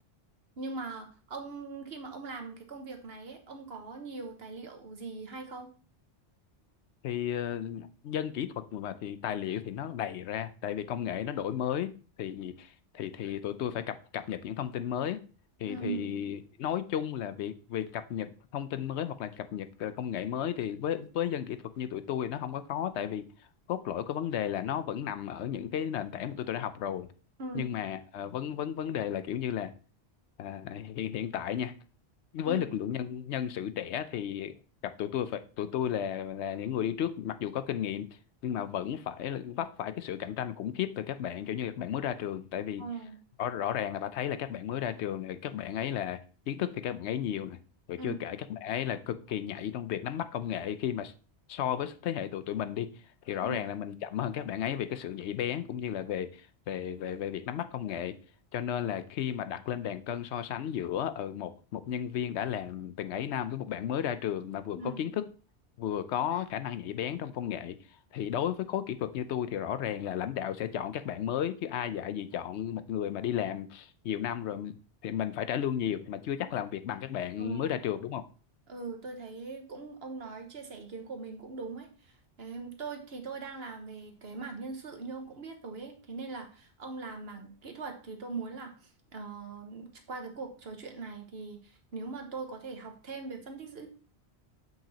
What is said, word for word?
Nhưng mà ông khi mà ông làm cái công việc này ấy, ông có nhiều tài liệu gì hay không? Thì ờ, dân kỹ thuật mà thì tài liệu thì nó đầy ra, tại vì công nghệ nó đổi mới, thì thì thì tụi tôi phải cập cập nhật những thông tin mới. thì Ừ. thì nói chung là việc việc cập nhật thông tin mới hoặc là cập nhật ờ, công nghệ mới thì với với dân kỹ thuật như tụi tôi nó không có khó, tại vì cốt lõi của vấn đề là nó vẫn nằm ở những cái nền tảng mà tụi tôi đã học rồi. Ừ. Nhưng mà ờ, vấn vấn vấn đề là kiểu như là à, hiện hiện tại nha, với Ừ. lực lượng nhân nhân sự trẻ thì gặp tụi tôi phải tụi tôi là là những người đi trước, mặc dù có kinh nghiệm nhưng mà vẫn phải là- vấp phải cái sự cạnh tranh khủng khiếp từ các bạn kiểu như các bạn mới ra trường. Tại Ừ. vì rõ rõ ràng là bà thấy là các bạn mới ra trường này, các bạn ấy là kiến thức thì các bạn ấy nhiều này, rồi Ừ. chưa kể các bạn ấy là cực kỳ nhạy trong việc nắm bắt công nghệ. Khi mà so với thế hệ tụi tụi mình đi thì Ừ. rõ ràng là mình chậm hơn các bạn ấy về cái sự nhạy bén cũng như là về về về về việc nắm bắt công nghệ. Cho nên là khi mà đặt lên bàn cân so sánh giữa ừ, một một nhân viên đã làm từng ấy năm với một bạn mới ra trường mà vừa Ừ. có kiến thức vừa có khả năng nhạy bén trong công nghệ, thì đối với khối kỹ thuật như tôi thì rõ ràng là lãnh đạo sẽ chọn các bạn mới, chứ ai dạy gì chọn một người mà đi làm nhiều năm rồi thì mình phải trả lương nhiều mà chưa chắc làm việc bằng các Ừ. bạn mới ra trường, đúng không? Ừ, tôi thấy cũng ông nói chia sẻ ý kiến của mình cũng đúng ấy. Đấy, tôi thì tôi đang làm về cái mảng nhân sự như ông cũng biết rồi ấy. Thế nên là ông làm mảng kỹ thuật thì tôi muốn là ờ, qua cái cuộc trò chuyện này thì nếu mà tôi có thể học thêm về phân tích dữ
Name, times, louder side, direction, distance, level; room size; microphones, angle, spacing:
voice 1, 0.6-5.7 15.6-16.3 27.4-27.7 32.4-32.7 42.8-43.2 48.0-48.2 53.4-53.6 64.8-65.1 77.4-77.8 78.7-82.1 82.4-93.9, right 4 dB, 65° right, 1.3 m, -41 dB
voice 2, 7.0-11.9 12.2-15.2 15.6-23.3 23.7-27.1 27.5-29.7 30.4-31.7 32.3-34.5 34.8-38.1 38.4-42.8 43.4-46.2 46.5-47.6 47.9-51.1 51.5-52.9 53.3-58.1 58.5-65.2 65.8-67.8 68.1-74.8 75.0-78.2, left 10 dB, 85° left, 0.9 m, -33 dB
7.5 x 5.9 x 2.8 m
omnidirectional pair, 1.1 m